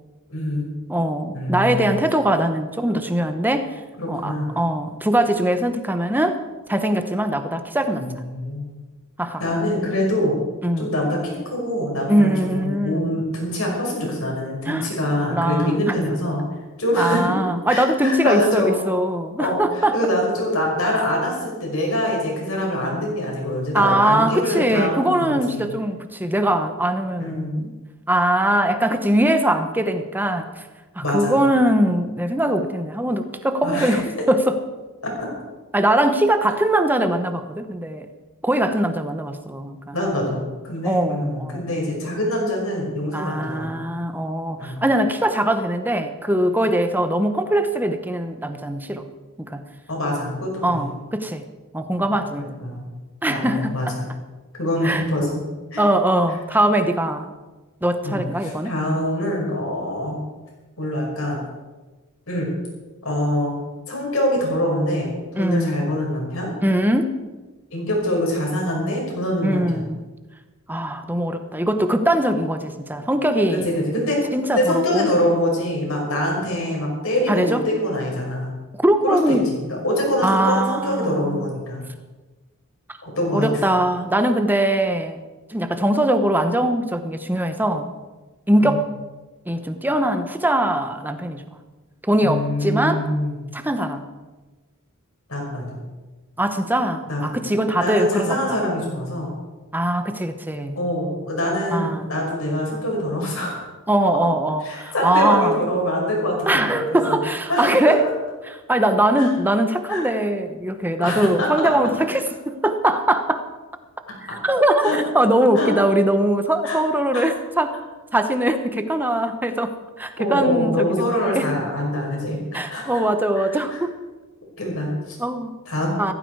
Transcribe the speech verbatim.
음. 어, 음. 나에 대한 태도가 나는 조금 더 중요한데, 어, 아, 어, 두 가지 중에 선택하면은 잘생겼지만 나보다 키 작은 남자. 하하. 나는 그래도 음. 좀 나보다 키 크고 나보다 음. 이렇게 몸 등치가 컸으면 좋겠어. 나는 등치가 나... 그래도 있는 편이어서 좀. 아, 아 나도 등치가 있어 좀, 있어. 어, 그래서 나도 좀 나, 나를 안았을 때 내가 이제 그 사람을 안는 게 아니고 어쨌든 아, 그치. 그거는 거지. 진짜 좀 그치. 내가 안으면 음. 아, 약간 그치 위에서 안게 되니까 아, 그거는 내 생각을 못했네. 한 번도 키가 커본 적이 없어서. 아니, 나랑 키가 같은 남자를 만나봤거든. 근데 거의 같은 남자 만나봤어. 그러니까. 난 나도. 근데 어. 근데 이제 작은 남자는 용서가 안 돼. 아, 어. 아니, 난 키가 작아도 되는데 그거에 대해서 너무 컴플렉스를 느끼는 남자는 싫어. 그러니까. 어, 맞아. 그것도. 어, 그치. 어, 공감하지. 어, 맞아. 그건 힘들어서. 어, 어. 다음에 네가 너 차례인가 음, 이번에? 다음은 어 뭐랄까, 음, 어 성격이 더러운데 돈을 음. 잘 버는 남편. 음. 인격적으로 자상한데 돈 없는 음. 남편. 아, 너무 어렵다. 이것도 극단적인 거지, 진짜. 성격이. 그치, 그치. 근데, 진짜 근데 성격이 더러운 거지. 막 나한테 막 때리고 못 때리는 건 아니잖아. 그럴 수도 있지. 그러니까 어쨌거나 아... 성격이 더러운 거니까. 어떤 어렵다. 나는 근데 좀 약간 정서적으로 안정적인 게 중요해서 인격이 좀 뛰어난 후자 남편이 좋아. 돈이 음... 없지만 착한 사람. 나는 맞아. 아, 진짜? 나, 아, 그치. 이건 다들 그런 거. 착한 사람이 좋아서. 아, 그치, 그치. 어, 나는, 아. 나도 내가 성격이 더러워서. 어, 어, 어. 상대방이 더러우면 안 될 것 같아. 아, 그래? 아니, 나, 나는, 나는 착한데, 이렇게, 나도 상대방한테 착했어. 아, 너무 웃기다. 우리 너무 서, 서로를, 자, 자신을 객관화해서, 객관적인. 어, 서로를 잘 안다, 그지? 어, 맞아, 맞아. 웃긴다. 어. 다음. 아.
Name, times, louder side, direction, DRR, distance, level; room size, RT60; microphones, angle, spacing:
voice 1, 0.3-0.7 1.3-2.0 4.0-4.5 8.0-8.7 9.4-10.4 10.8-16.4 16.8-17.2 17.7-18.8 19.4-25.7 27.2-27.5 31.0-31.4 33.6-34.0 35.0-35.3 39.9-43.7 44.6-44.8 49.9-50.8 52.0-52.9 53.3-54.1 54.6-55.4 55.7-55.8 58.0-60.2 60.8-61.4 62.3-62.5 63.0-63.5 63.9-66.5 67.7-69.9 73.5-74.2 74.5-78.5 79.0-81.8 83.0-83.8 88.6-88.9 92.2-93.4 95.3-95.8 97.1-97.4 97.8-99.3 100.8-103.6 104.6-107.2 107.5-107.6 109.2-109.3 109.9-110.0 111.0-111.5 114.1-114.2 114.8-115.0 115.5-115.7 116.6-116.8 117.1-117.2 120.2-123.0 123.4-123.8 124.6-125.2 125.7-126.0, left 1 dB, 75° left, -1 dB, 5.8 m, -24 dB
voice 2, 0.9-3.7 4.1-6.4 6.7-8.1 9.2-9.4 10.6-10.9 12.1-13.2 14.7-14.9 15.3-16.0 17.0-20.0 23.7-27.7 28.1-30.5 30.9-34.6 35.7-38.1 38.4-40.0 40.8-41.6 43.1-49.1 49.5-49.6 50.6-51.5 51.7-52.5 53.2-54.0 54.8-55.0 55.8-57.3 57.8-58.7 65.3-65.9 66.6-67.2 69.4-70.0 70.7-73.7 74.3-75.1 77.3-77.6 78.7-79.5 80.2-81.5 83.3-85.2 85.5-87.9 88.5-88.8 89.5-91.4 92.1-93.0 93.5-94.1 96.4-98.6 99.7-100.8 101.7-102.1 103.9-105.6 106.5-108.1 108.7-113.4 114.4-117.7 118.1-121.5 122.5-123.9 125.2-125.6 126.0-126.1, right 1 dB, 10° right, 8 dB, 1.0 m, -21 dB
16.5 x 14.0 x 4.8 m, 1.2 s
head